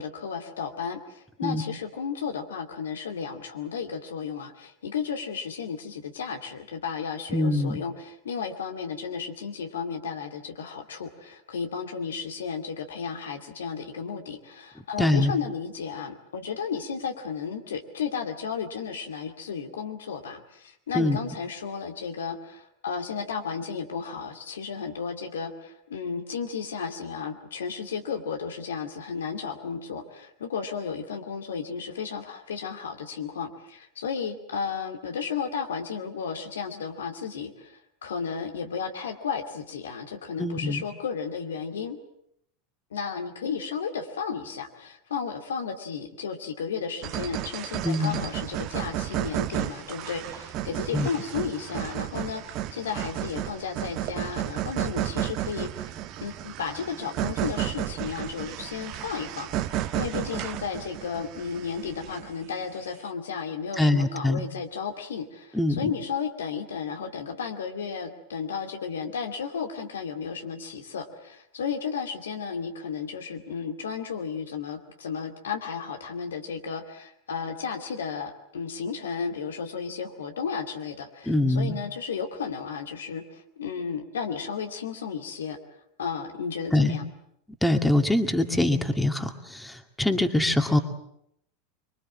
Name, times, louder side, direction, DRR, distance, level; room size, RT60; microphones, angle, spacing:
voice 1, 0.0-42.0 42.9-55.7 56.2-85.6 86.0-87.0, left 6 dB, 70° left, 5 dB, 2.5 m, -33 dB
voice 2, 7.3-7.8 15.0-15.3 20.9-21.2 40.4-40.8 47.8-48.2 50.9-51.1 63.8-64.4 65.5-65.9 81.3-81.8 86.7-87.0 87.6-90.8, left 1 dB, 5° left, 6 dB, 2.3 m, -24 dB
sound 1, 47.0-62.4, right 12 dB, 45° right, 1.4 m, -33 dB
25.0 x 23.5 x 7.5 m, 0.74 s
figure-of-eight pair, 80°, 0 cm